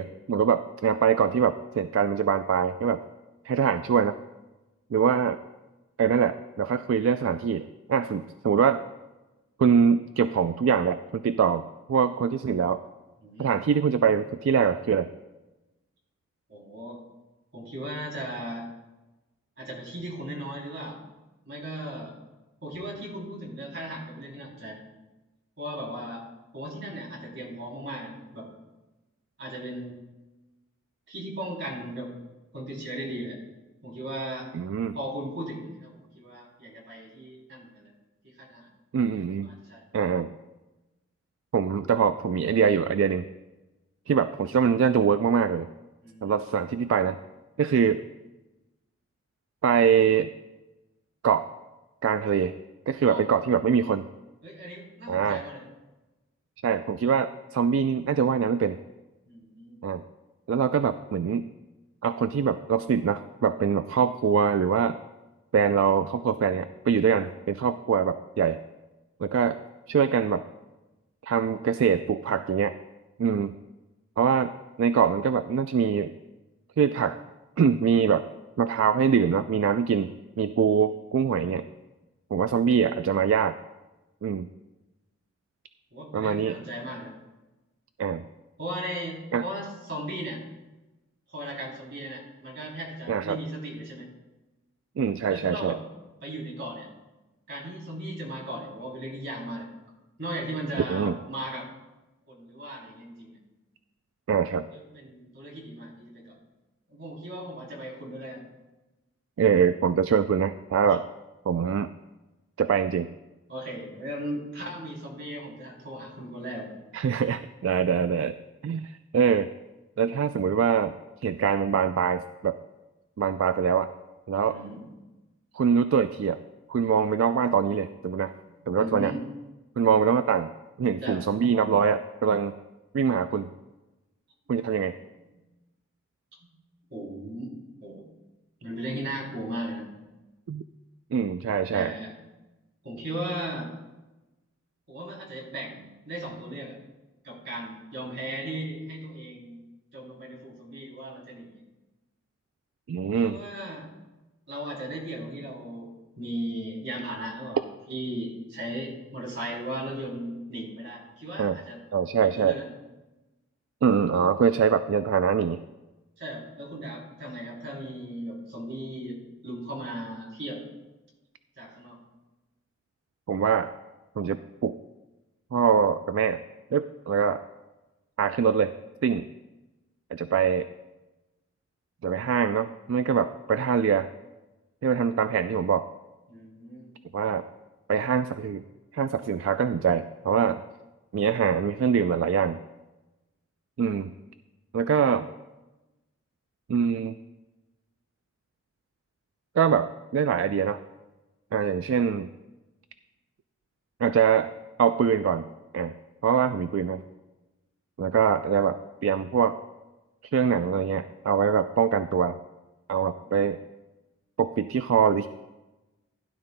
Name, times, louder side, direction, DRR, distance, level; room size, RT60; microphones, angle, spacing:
voice 1, 0.0-3.0 3.5-4.2 4.9-5.4 6.0-8.8 9.6-11.6 11.9-12.8 13.4-15.1 34.5-34.9 38.9-39.5 39.9-40.3 41.5-43.2 44.1-45.7 46.2-47.2 47.6-48.0 49.6-50.3 51.2-51.5 52.0-52.5 52.9-54.1 55.1-55.4 56.6-58.8 59.8-60.0 60.5-61.4 62.0-65.0 65.5-68.6 69.2-69.6 69.9-70.4 71.2-72.7 73.2-73.6 74.2-74.5 74.8-76.1 76.8-77.2 77.6-78.2 78.6-81.6 82.3-83.6 84.2-84.5 86.1-86.6 88.0-88.2 89.3-89.4 93.1-93.4 95.0-95.8 100.8-101.1 104.3-104.7 109.4-111.1 111.5-111.9 112.6-113.1 116.9-118.3 118.6-119.5 120.0-120.9 121.2-122.6 123.2-123.9 124.3-124.6 125.5-126.4 126.7-128.3 128.7-129.1 129.8-130.5 130.8-132.5 132.9-133.5 134.5-134.9 140.5-140.6 141.1-141.9 152.9-153.4 161.4-161.6 161.9-162.5 163.8-165.6 173.3-173.7 174.2-174.7 175.5-176.4 176.7-177.4 178.2-178.7 179.0-179.2 180.1-180.7 182.0-184.1 184.8-185.9 187.1-187.4 187.9-188.6 188.9-190.6 191.1-192.6 193.8-194.1 194.7-195.3 196.7-197.1 199.6-200.8 201.5-202.3 204.0-204.5 204.8-205.5 205.7-205.9 206.2-207.0 208.0-209.6 210.3-212.4 212.9-213.6 214.4-215.3, right 7 dB, 75° right, 12 dB, 0.3 m, -23 dB
voice 2, 13.2-13.5 16.5-17.0 17.5-18.7 19.6-21.0 21.4-22.1 22.6-24.8 25.6-26.2 26.5-28.5 29.4-29.9 31.1-32.1 32.5-33.4 33.8-34.5 34.9-37.9 38.2-38.7 39.4-39.8 46.0-46.4 53.0-53.2 54.4-55.6 59.3-59.8 80.8-81.0 85.9-87.1 88.6-90.4 91.3-94.1 95.3-95.8 96.2-96.9 97.5-99.7 100.2-101.6 102.3-103.4 104.7-106.4 106.9-108.4 113.5-116.7 124.5-124.8 128.5-129.2 131.0-131.2 135.2-135.3 136.4-136.5 136.9-137.6 137.8-138.0 138.6-139.9 141.7-142.1 142.8-143.8 144.9-146.8 147.2-149.6 149.9-151.6 153.0-153.9 154.5-155.9 156.2-157.6 157.9-161.8 162.2-162.7 164.1-164.3 166.2-170.6 171.6-172.0 186.3-186.9 213.0-213.4, right 1 dB, 55° right, -2 dB, 3.2 m, -37 dB
16.0 x 11.0 x 2.2 m, 1.1 s
head